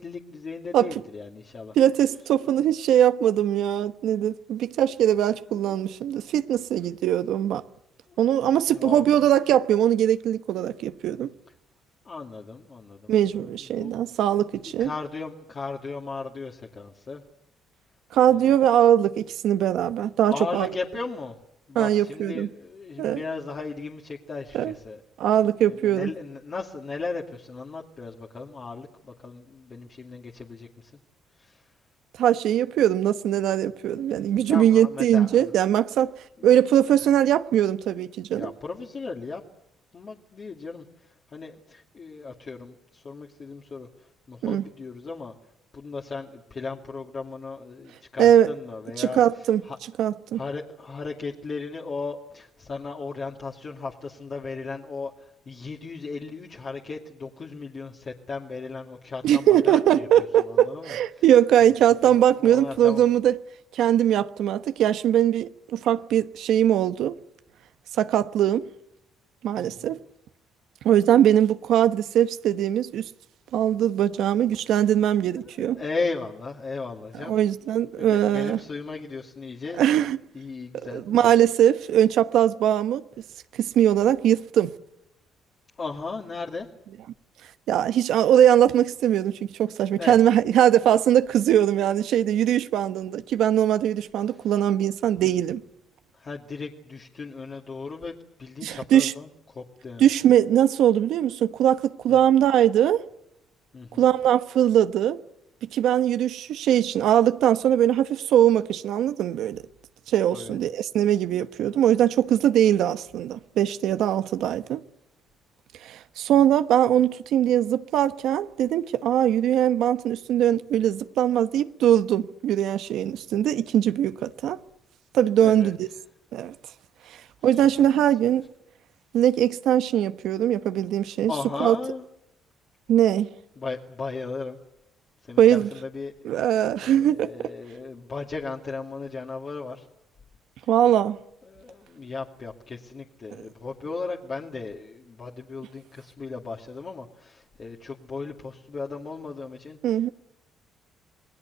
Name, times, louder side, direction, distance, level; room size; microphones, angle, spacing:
voice 1, 0.0-1.8 5.5-5.9 8.1-8.3 8.7-9.0 12.0-14.2 14.5-17.2 18.3-18.9 20.3-21.4 21.7-25.0 25.7-30.9 31.4-31.7 34.4-35.4 36.4-36.5 38.4-39.4 39.9-45.3 45.7-49.8 50.3-61.2 62.4-63.0 69.6-69.9 74.7-74.8 75.4-77.3 78.0-81.3 85.8-86.7 90.0-90.2 94.3-94.5 96.1-98.1 98.4-100.0 102.1-102.2 103.7-104.1 110.3-110.6 125.4-125.7 131.3-132.0 133.6-134.6 135.2-139.9 141.4-150.1, left 4 dB, 35° left, 2.4 m, -36 dB
voice 2, 1.8-7.6 8.2-11.3 13.1-14.9 18.1-20.7 21.7-22.5 23.0-23.2 24.5-24.7 25.2-26.1 32.2-36.1 36.4-38.5 44.4-44.6 48.2-48.5 49.0-49.6 50.0-50.4 59.2-63.4 63.7-67.2 68.0-68.7 69.4-70.0 70.8-73.1 73.5-75.8 77.2-78.6 79.8-80.2 80.9-83.0 83.5-84.7 87.7-95.6 98.6-99.1 100.0-103.0 104.0-105.2 105.6-109.6 110.1-114.8 115.8-124.6 125.1-125.9 126.3-126.5 127.1-127.2 127.4-128.4 129.1-131.3 131.6-131.8 132.9-133.3 135.4-135.7 136.2-137.3 140.7-141.2 143.3-143.4 149.8-150.1, right 10 dB, 70° right, 1.0 m, -21 dB
28.0 x 20.0 x 8.1 m
cardioid pair, 125°, 0 cm